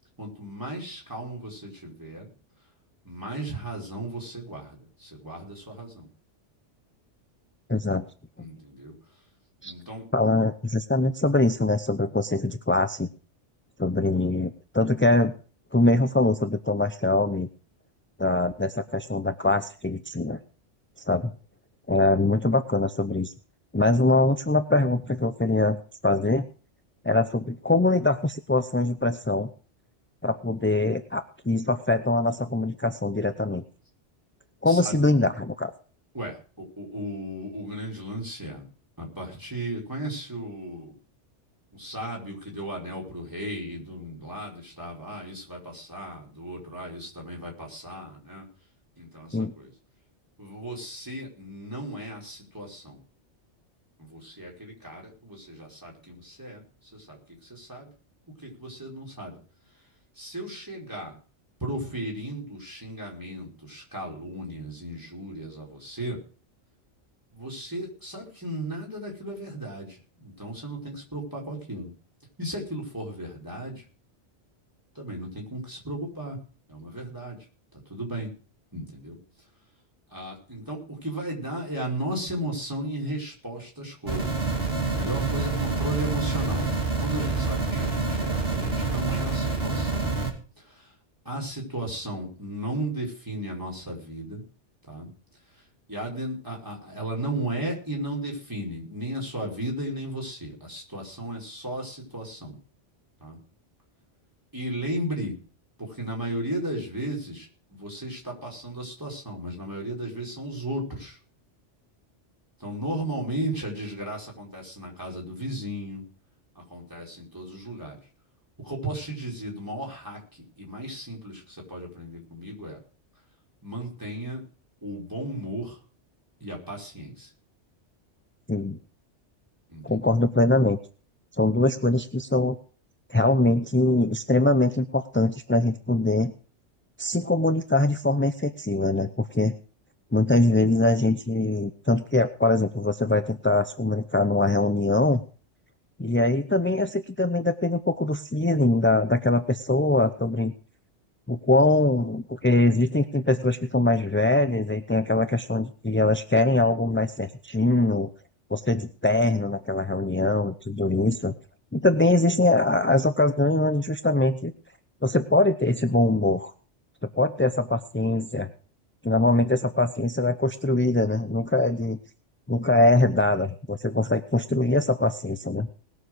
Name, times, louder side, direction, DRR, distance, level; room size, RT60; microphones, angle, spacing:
voice 1, 0.2-2.3 3.0-6.1 8.4-8.9 9.6-10.0 34.6-35.1 36.1-38.7 39.0-40.9 41.7-48.5 49.0-49.7 50.4-53.0 54.0-56.6 56.9-57.9 58.4-59.4 60.1-61.2 61.6-66.2 67.3-71.9 72.4-73.8 74.9-76.4 76.7-77.4 77.9-78.3 78.7-79.2 80.1-84.4 84.9-86.7 87.0-90.1 90.6-90.9 91.2-94.4 94.9-95.1 95.9-102.6 103.2-103.4 104.5-105.4 105.8-111.2 112.6-116.0 116.5-118.0 118.6-122.8 123.6-124.4 124.8-125.8 126.4-127.3 129.7-130.2, right 1 dB, 15° right, -2 dB, 5.2 m, -35 dB
voice 2, 7.7-8.0 9.6-9.7 10.1-13.1 13.8-15.3 15.7-17.5 18.2-20.4 21.1-21.3 21.9-23.3 23.7-25.8 26.0-26.4 27.0-29.5 30.2-33.6 34.6-35.7 49.3-49.5 128.5-128.8 129.8-130.8 131.4-132.6 133.1-136.3 137.0-139.5 140.1-145.2 146.0-150.5 151.3-158.1 158.5-161.3 161.7-164.5 165.0-166.5 167.2-168.5 169.0-172.0 172.5-175.7, left 2 dB, 15° left, 9 dB, 0.4 m, -23 dB
sound 1, 84.1-90.3, right 3 dB, 55° right, 3.4 m, -27 dB
20.0 x 7.2 x 6.4 m, 0.39 s
omnidirectional pair, 1.2 m